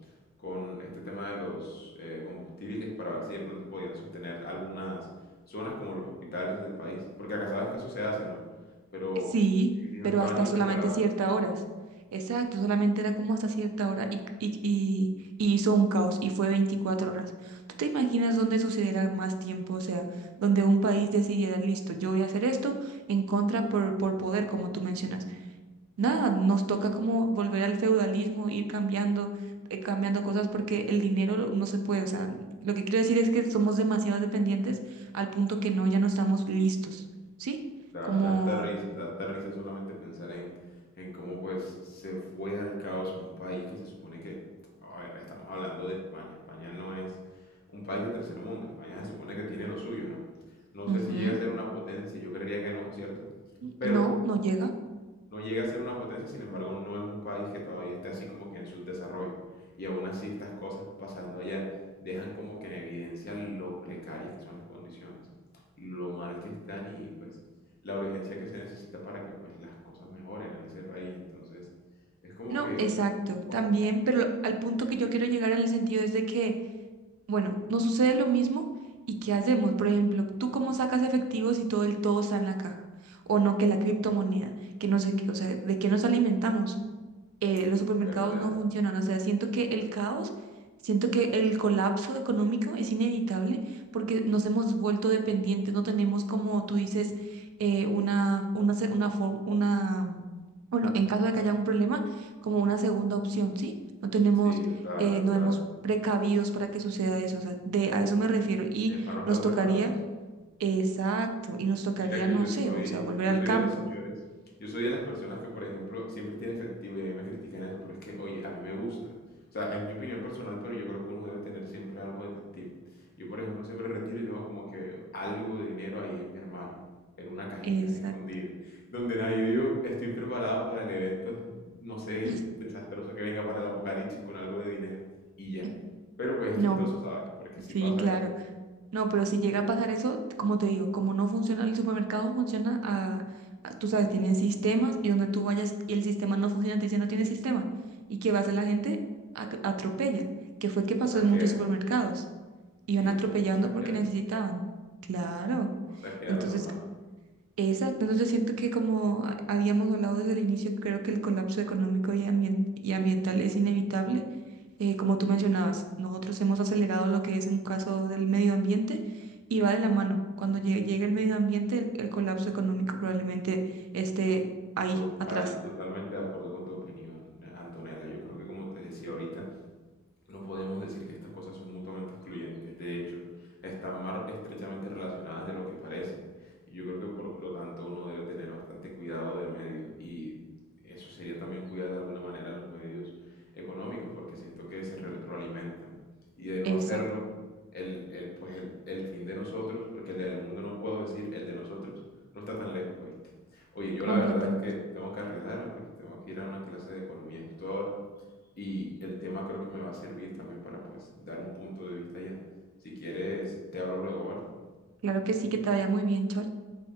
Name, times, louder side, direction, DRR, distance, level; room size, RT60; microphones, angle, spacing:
voice 1, 0.4-5.1 5.5-8.4 8.9-9.3 9.9-11.0 37.9-40.5 41.0-44.4 44.8-50.2 50.7-53.3 53.8-54.0 55.3-59.3 59.8-61.7 62.0-65.2 65.8-67.3 67.8-71.7 72.2-72.9 73.5-73.7 88.0-88.5 104.4-105.6 108.9-109.9 112.0-114.2 114.6-119.2 119.5-122.7 123.2-126.7 127.2-135.0 135.4-135.7 136.2-138.2 151.1-151.6 153.0-153.3 153.6-153.9 156.0-156.8 174.9-179.5 180.3-190.3 190.8-195.9 196.4-197.2 197.7-202.0 202.3-203.1 203.5-207.9 208.6-212.4 212.8-214.4, equal, 45° left, -2 dB, 0.7 m, -36 dB
voice 2, 9.3-9.7 10.0-11.6 12.1-15.1 15.4-20.0 20.4-25.2 26.0-29.3 29.7-34.8 35.1-37.0 37.4-37.6 38.1-38.7 50.9-51.4 53.6-54.7 72.5-76.5 77.3-78.6 79.1-82.8 83.1-84.5 84.8-86.7 87.4-90.3 90.8-93.6 93.9-100.2 100.7-103.7 104.0-104.5 105.0-105.5 105.8-108.9 109.3-109.9 110.6-113.7 127.6-128.2 132.2-132.4 136.6-136.8 137.7-138.3 138.9-143.2 143.6-147.6 148.1-149.0 149.3-150.2 150.6-152.2 152.9-154.6 155.1-155.7 156.3-156.6 157.6-164.2 164.8-169.0 169.5-173.6 173.9-174.5 174.8-175.0 175.3-175.5 196.6-197.0 204.1-204.6 215.0-216.5, right 4 dB, 80° right, 6 dB, 0.4 m, -27 dB
3.5 x 3.4 x 2.6 m, 1.3 s
head